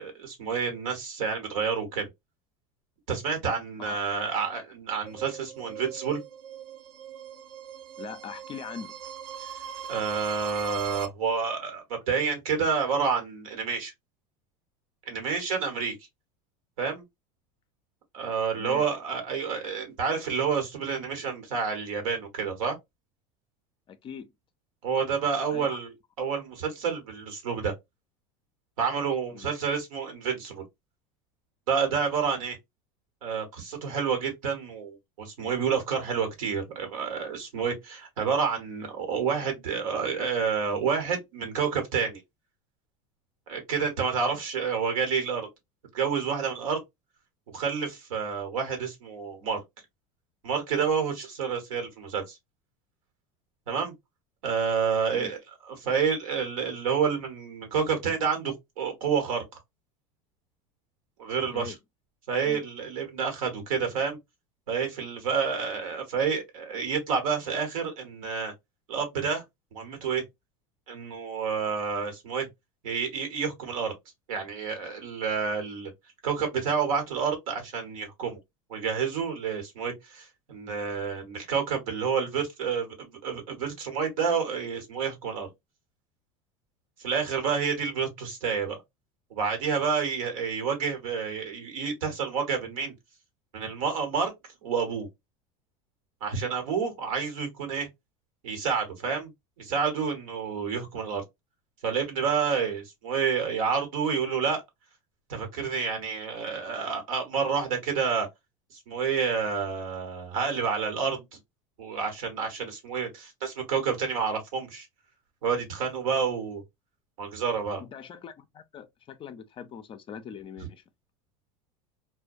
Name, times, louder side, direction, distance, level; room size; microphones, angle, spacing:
voice 1, 0.0-2.1 3.1-6.2 9.4-9.6 9.9-13.9 15.1-15.9 16.8-17.0 18.1-22.8 24.8-27.7 28.8-30.6 31.7-32.6 33.2-42.2 43.5-45.5 45.9-46.8 47.5-49.6 50.4-52.4 53.7-53.9 54.4-55.4 55.7-59.4 61.2-61.7 62.3-64.2 64.7-68.5 68.9-69.4 69.7-70.2 70.9-72.5 72.8-73.9 74.3-75.9 76.2-78.4 78.7-85.5 87.0-88.8 89.3-92.9 93.5-94.3 94.6-95.1 96.2-97.9 98.4-99.3 99.6-101.2 101.8-104.6 105.3-108.3 108.7-111.2 111.8-114.9 115.4-116.6 117.2-117.8, right 6 dB, 85° right, 1.1 m, -29 dB
sound 1, 5.1-11.1, right 9 dB, 60° right, 0.5 m, -41 dB
voice 2, 8.0-8.9 18.5-18.8 23.9-24.3 25.5-25.8 29.3-29.5 55.1-55.3 61.5-61.8 62.4-62.6 117.8-120.8, left 7 dB, 30° left, 0.4 m, -42 dB
2.3 x 2.2 x 2.5 m
supercardioid pair, 115°, 17 cm